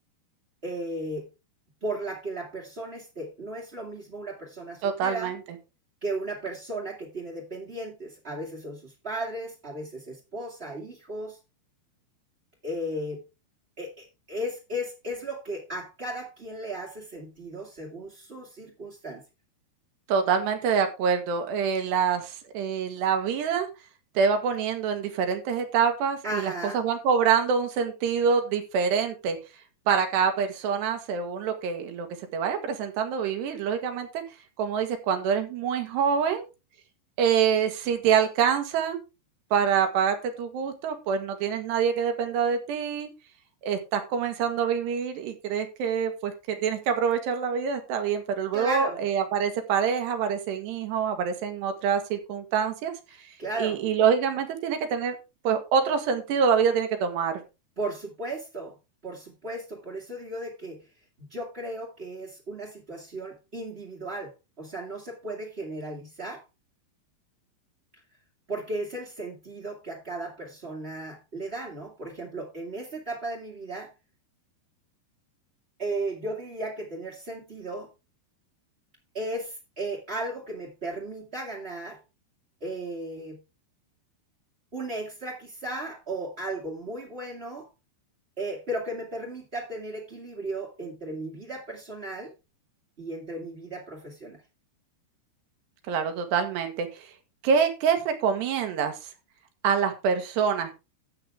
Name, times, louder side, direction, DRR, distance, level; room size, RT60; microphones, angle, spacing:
voice 1, 0.6-1.3 1.8-5.3 6.0-11.4 12.6-13.2 13.8-19.2 26.2-26.8 48.5-49.0 53.4-53.8 57.8-58.7 59.0-60.8 61.3-64.3 64.6-66.4 68.5-73.9 75.8-77.9 79.1-82.0 82.6-83.4 84.7-87.7 88.4-92.3 93.0-94.4, right 1 dB, 25° right, -4 dB, 1.4 m, -35 dB
voice 2, 4.8-5.4 20.1-23.7 24.2-29.4 29.9-32.1 32.3-34.2 34.6-36.5 37.2-39.0 39.5-43.1 43.6-52.9 53.6-55.2 55.5-57.3 95.9-97.1 97.4-99.0 99.6-100.8, right 7 dB, 75° right, 6 dB, 3.6 m, -26 dB
12.5 x 7.9 x 3.5 m, 0.27 s
omnidirectional pair, 5.1 m